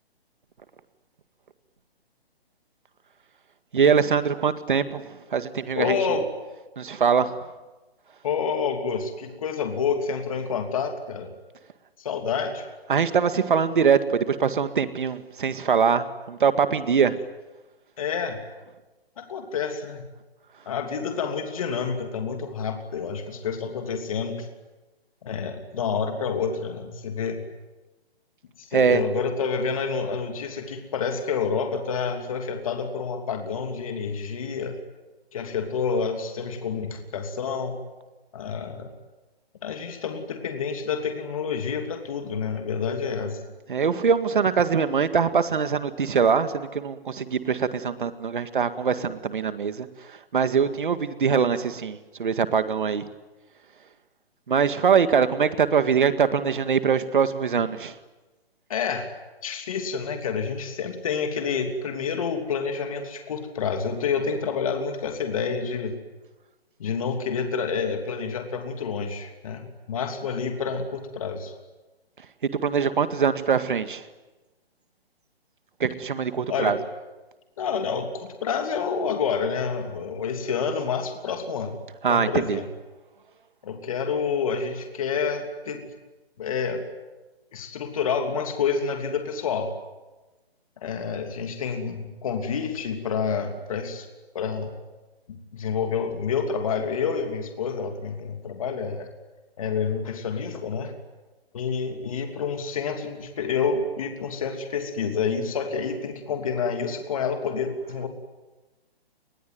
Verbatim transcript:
E aí, Alessandro, quanto tempo? Faz um tempinho que a gente Ô, não se fala. ô Augusto, que coisa boa que você entrou em contato, cara. Saudade. A gente tava se falando direto, pô. Depois passou um tempinho sem se falar. Vamos dar o papo em dia. É, acontece, né? A vida tá muito dinâmica, tá muito rápida. Eu acho que as coisas estão acontecendo é, de uma hora para outra, né? Você vê, você vê. Agora eu É, estava vendo a no- a notícia aqui que parece que a Europa tá, foi afetada por um apagão de energia que afetou o sistema de comunicação. A, a gente está muito dependente da tecnologia para tudo, né? A verdade é essa. é, eu fui almoçar na casa de minha mãe, tava passando essa notícia lá, sendo que eu não consegui prestar atenção tanto, não, que a gente tava conversando também na mesa. Mas eu tinha ouvido de relance, assim, sobre esse apagão aí. Mas fala aí, cara, como é que tá a tua vida? O que é que tá planejando aí para os próximos anos? É, difícil, né, cara? A gente sempre tem aquele primeiro planejamento de curto prazo. Eu tenho, eu tenho trabalhado muito com essa ideia de, de não querer tra- é, planejar para muito longe, né? Máximo ali para curto prazo. E tu planeja quantos anos pra frente? O que é que tu chama de curto prazo? Olha, não, não, curto prazo é o agora, né? Esse ano, máximo próximo ano. Ah, Então, por entendi. exemplo, eu quero, a gente quer ter, é, estruturar algumas coisas na vida pessoal. É, a gente tem convite para para desenvolver o meu trabalho, eu e a minha esposa, ela também tem um trabalho, é, ela é nutricionista, né? E ir para um centro de, pe- eu ir para um centro de pesquisa. Aí, só que aí tem que combinar isso com ela poder desenvolver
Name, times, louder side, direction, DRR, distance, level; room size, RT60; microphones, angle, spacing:
voice 1, 3.7-5.0 5.3-6.0 6.8-7.3 12.9-17.2 28.7-29.0 43.7-53.1 54.5-57.9 72.5-74.0 75.8-76.8 82.0-82.6, right 6 dB, 50° right, 11 dB, 2.0 m, -23 dB
voice 2, 5.8-6.3 8.2-11.3 12.0-12.6 18.0-18.4 19.2-20.0 20.7-24.5 25.2-27.4 28.6-34.8 35.3-37.8 38.3-38.9 39.6-43.4 58.7-59.1 59.4-66.0 66.8-71.5 76.5-76.8 77.6-81.8 82.1-82.7 83.6-85.8 86.4-86.8 87.5-89.7 90.8-94.1 94.3-94.7 95.3-99.1 99.6-100.9 101.5-108.1, left 6 dB, 35° left, 5 dB, 2.9 m, -28 dB
29.0 x 21.0 x 9.4 m, 1.2 s
hypercardioid pair, 170°, 31 cm